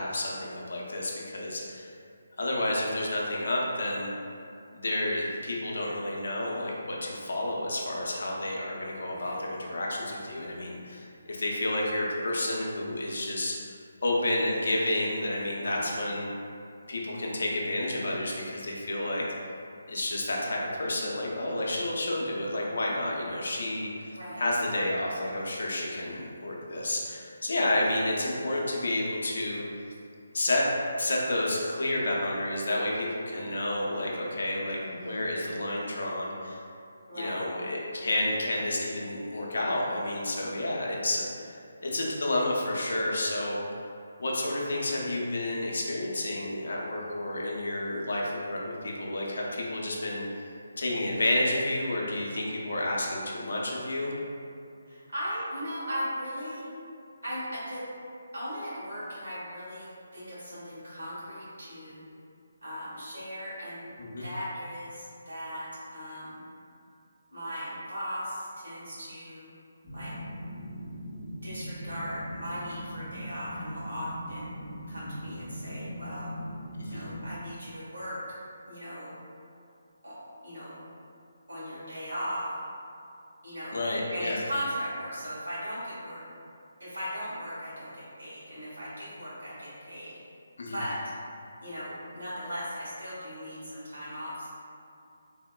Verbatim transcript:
have something up like this because otherwise, if there's nothing up, then there people don't really know like what to follow as far as how they are going to go about their interactions with you. I mean, if they feel like you're a person who is just open and giving, then I mean that's when people can take advantage of others because they feel like it's just that type of person. Like, oh, like she'll she'll do it. Like, why not? You know, she Right. has the day off. Like, I'm sure she can work this. So yeah, I mean, it's important to be able to set set those clear boundaries. That way, people can know, like, okay, like where is the line drawn? You know, Right. it, can can this even work out? I mean, so yeah, it's it's a dilemma for sure. So, what sort of things have you been experiencing at work or in your life or with people? Like, have people just been taking advantage of you, or do you think people are asking too much of you? I, you know, I really, I, I the only at work can I really think of something concrete to um, share, and Hmm. that is that um, my boss tends to like disregard my need for a day off and will often come to me and say, "Well, you know, I need you to work, you know, o- you know, on your day off." You know, Right. and it's Yeah. contract work. So if I don't get work, if I don't work, I don't get paid. And if I do work, I get paid. Hmm. But, you know, nonetheless, I still do need some time off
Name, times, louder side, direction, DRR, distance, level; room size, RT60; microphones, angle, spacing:
voice 1, 0.0-1.9 2.4-4.1 4.7-13.5 14.0-16.3 16.9-19.2 19.9-23.9 24.4-29.6 30.3-30.7 31.0-36.6 37.1-41.6 41.8-43.6 44.2-50.2 50.8-54.1 64.0-64.2 76.8-77.1 83.7-84.4 90.6-90.8, left 1 dB, 55° left, -3 dB, 0.5 m, -30 dB
voice 2, 9.1-9.4 15.6-16.1 24.1-24.4 28.0-28.1 34.7-35.2 37.1-37.5 44.6-44.9 54.9-56.7 57.2-57.9 58.3-62.0 62.6-63.9 64.2-66.4 67.3-69.5 69.9-70.2 71.2-74.5 74.9-76.3 76.9-78.2 78.7-79.1 80.0-80.2 80.4-80.8 81.5-82.5 83.4-83.8 84.1-86.2 86.8-90.2 90.7-91.0 91.6-94.5, equal, 65° right, -9 dB, 1.4 m, -38 dB
sound 1, 69.8-77.4, equal, 10° left, 0.7 m, -40 dB
3.7 x 2.0 x 2.2 m, 2.5 s
figure-of-eight pair, 145°, 0 cm